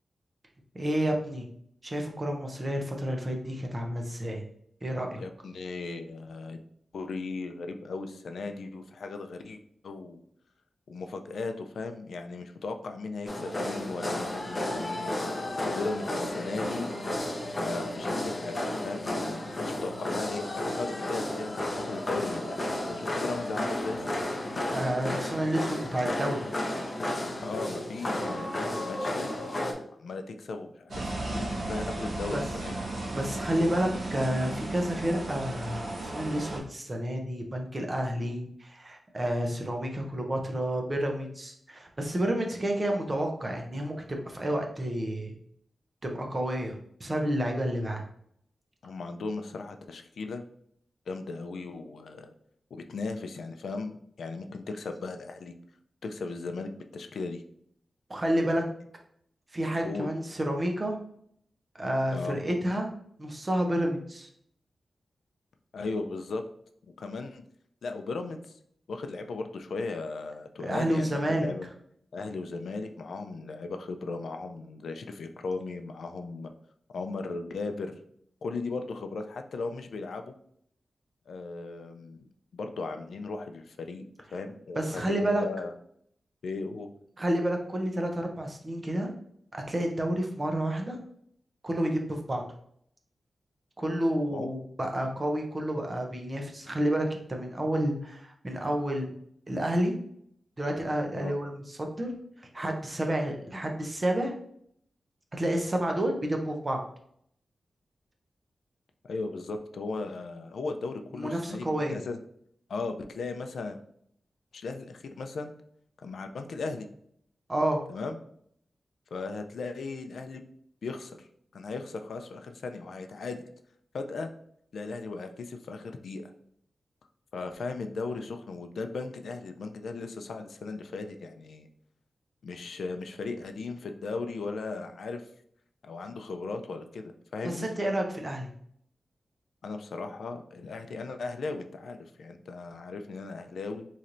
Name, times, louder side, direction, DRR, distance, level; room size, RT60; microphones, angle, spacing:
voice 1, 0.7-1.5 1.8-4.5 4.8-5.2 24.7-26.4 32.3-32.4 33.1-45.4 46.0-48.0 58.1-58.6 59.5-61.0 61.7-62.9 63.2-64.3 70.6-71.5 84.8-85.4 87.2-89.1 89.5-91.0 91.6-92.4 93.8-99.1 99.5-100.0 100.6-102.1 102.4-104.3 105.3-106.8 111.1-112.0 117.5-117.8 137.4-138.5, right 1 dB, 25° right, 2 dB, 0.7 m, -30 dB
voice 2, 5.2-6.6 6.9-10.2 10.9-15.1 15.6-16.9 17.6-18.5 18.8-24.3 27.4-29.3 30.0-32.7 48.8-50.4 51.1-52.3 52.7-55.5 56.0-57.4 58.4-58.6 59.8-60.1 62.1-62.4 65.7-66.4 67.0-67.4 67.8-68.5 68.9-71.7 72.1-76.5 76.9-78.0 78.4-80.3 81.3-82.2 82.5-84.0 84.3-85.7 86.4-86.9 94.3-94.5 101.1-101.4 109.0-112.2 112.7-113.8 114.5-115.5 116.0-116.9 117.9-118.2 119.1-120.4 120.8-121.3 121.5-123.4 123.9-124.3 124.7-126.3 127.3-131.7 132.4-135.2 135.8-137.7 139.6-143.9, left 3 dB, 85° left, 6 dB, 0.4 m, -37 dB
sound 1, 13.3-29.7, left 1 dB, 30° left, 0.6 m, -32 dB
sound 2, 30.9-36.6, right 2 dB, 55° right, 1.1 m, -35 dB
4.2 x 3.1 x 2.5 m, 0.67 s
wide cardioid pair, 145°, 0 cm